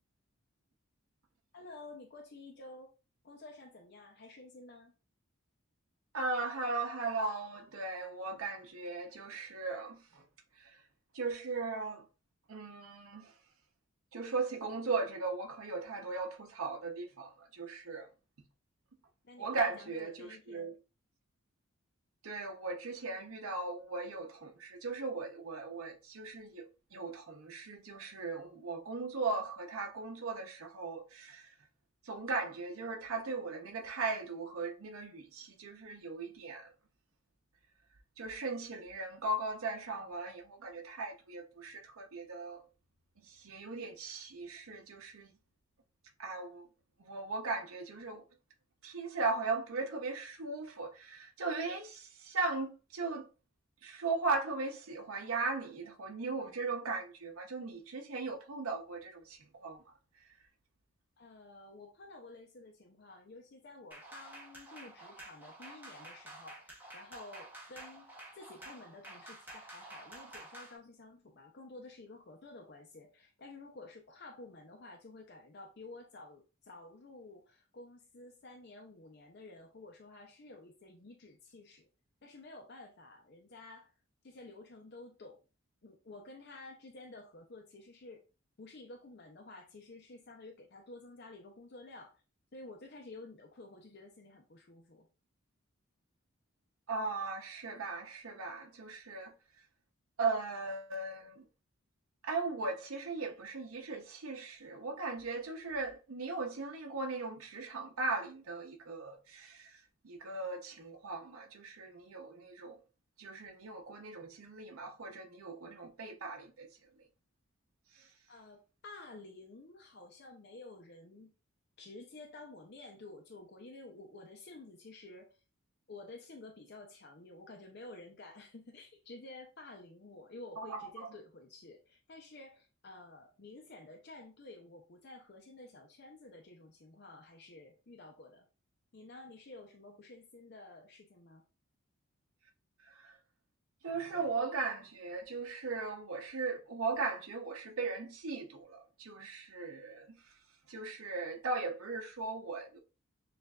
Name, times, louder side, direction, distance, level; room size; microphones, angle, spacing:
voice 1, 1.5-2.9 3.2-4.9 19.2-20.8 61.2-68.1 68.3-81.9 82.2-83.9 84.2-85.4 85.8-88.3 88.6-92.2 92.5-95.1 118.3-121.3 121.8-125.4 125.9-138.5 138.9-141.4, left 2 dB, 50° left, 0.6 m, -52 dB
voice 2, 6.1-10.2 10.6-10.8 11.1-12.0 12.5-13.3 14.1-18.1 19.4-20.7 22.2-31.5 32.0-36.7 38.2-42.6 43.2-45.3 46.2-46.7 47.0-48.2 48.8-53.3 53.8-59.8 96.9-99.3 100.2-101.4 102.2-109.7 110.0-112.8 113.2-116.7 118.0-118.1 130.6-131.1 142.9-143.2 143.8-150.2 150.7-152.8, right 3 dB, 80° right, 0.7 m, -38 dB
sound 1, 63.9-70.8, right 1 dB, 10° right, 0.8 m, -50 dB
6.5 x 2.5 x 2.3 m
head